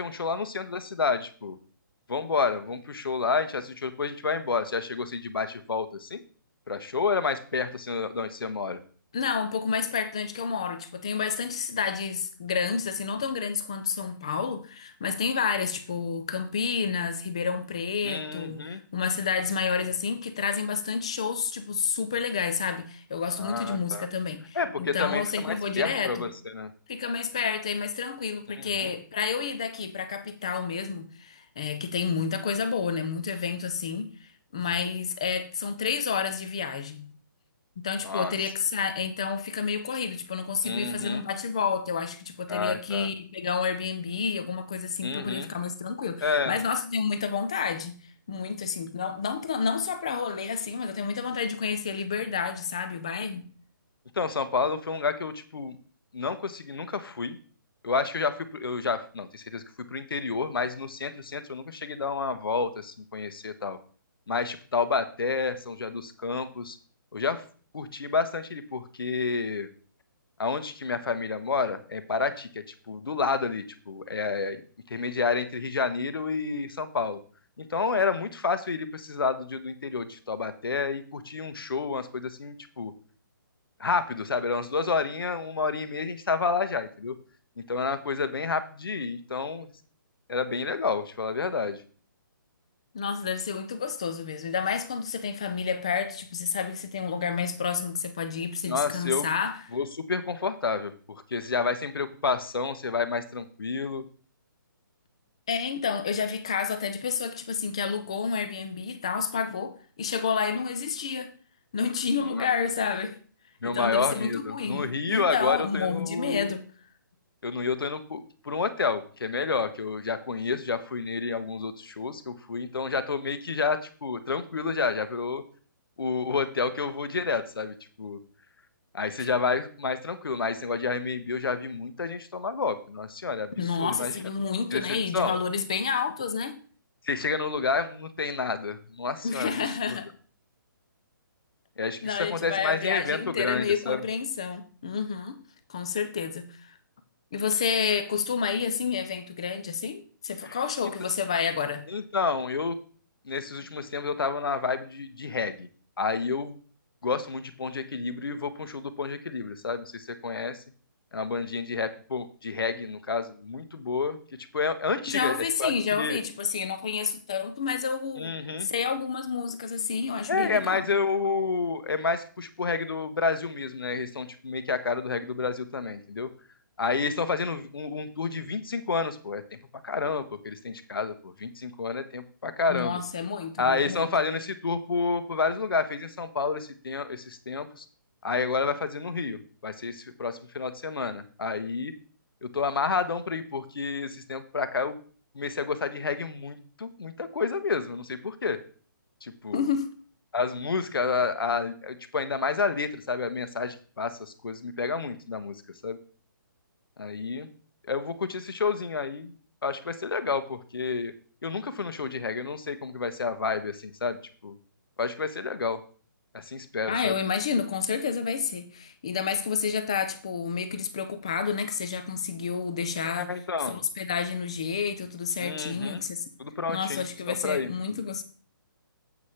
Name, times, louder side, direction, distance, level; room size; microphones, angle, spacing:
voice 1, 0.0-1.6 2.1-6.2 6.7-8.8 18.0-18.8 23.4-24.1 24.5-26.7 28.6-28.9 38.0-38.3 40.6-41.2 42.5-43.1 45.0-45.5 46.2-46.6 54.1-55.8 56.1-57.4 57.8-59.6 59.9-63.8 64.3-66.8 67.1-67.4 67.7-69.7 70.4-77.2 77.6-82.9 83.8-87.1 87.6-89.7 90.3-91.8 98.6-99.3 99.7-104.0 112.4-112.5 113.6-116.5 117.4-125.4 126.0-128.2 128.9-134.2 134.7-135.4 137.0-139.7 141.8-144.0 150.4-150.6 151.9-152.8 153.2-155.7 156.0-156.6 157.0-160.6 161.1-164.2 164.5-166.2 168.2-168.7 170.3-176.3 176.8-179.6 179.8-183.0 183.6-187.8 188.2-191.9 192.4-195.0 195.3-198.6 199.2-199.6 200.3-205.6 205.8-206.0 207.0-207.5 207.9-209.4 209.6-211.1 211.4-214.6 215.0-215.8 216.3-217.2 223.0-223.8 225.4-226.0 226.4-227.7, left 4 dB, 90° left, 1.2 m, -29 dB
voice 2, 9.1-26.3 26.9-37.1 37.8-48.0 48.3-53.4 92.9-99.6 105.5-111.3 111.7-113.2 113.6-116.6 133.6-136.6 139.2-140.1 142.0-145.4 145.7-146.8 147.3-151.9 165.1-168.3 168.6-170.8 182.7-184.1 199.5-199.9 216.9-223.3 223.7-226.2 226.7-228.2, left 6 dB, 15° left, 0.4 m, -29 dB
8.2 x 4.9 x 5.7 m
hypercardioid pair, 180°, 12 cm